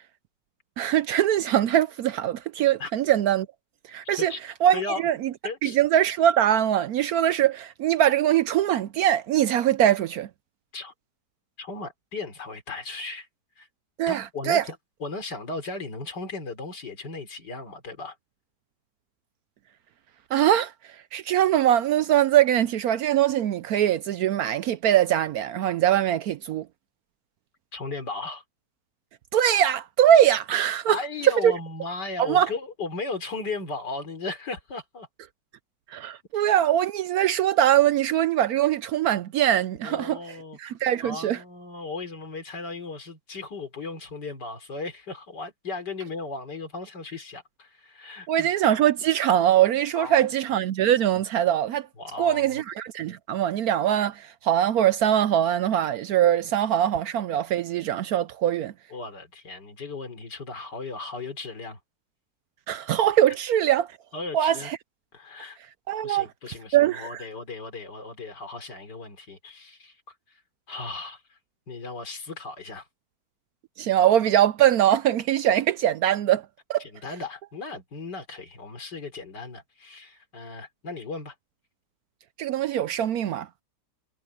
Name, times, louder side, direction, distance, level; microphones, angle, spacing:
voice 1, 0.8-3.5 3.9-4.3 4.6-5.3 5.6-10.3 14.0-14.6 20.3-20.7 21.1-26.7 29.3-31.5 32.2-32.5 35.9-41.4 48.3-51.9 52.2-58.7 62.7-63.9 64.3-64.8 65.9-66.3 66.7-67.2 73.8-76.4 76.7-76.9 82.4-83.5, right 11 dB, 70° right, 0.9 m, -22 dB
voice 2, 4.7-5.1 5.4-5.8 10.7-10.9 11.6-13.3 13.6-13.7 14.1-14.8 15.0-18.2 27.7-28.4 30.9-35.1 39.8-40.8 41.0-48.5 50.0-50.1 52.0-52.6 58.9-61.8 64.1-64.7 65.1-65.6 66.0-70.2 70.7-71.4 71.7-72.9 76.8-81.3, left 3 dB, 75° left, 4.0 m, -36 dB
omnidirectional pair, 1.9 m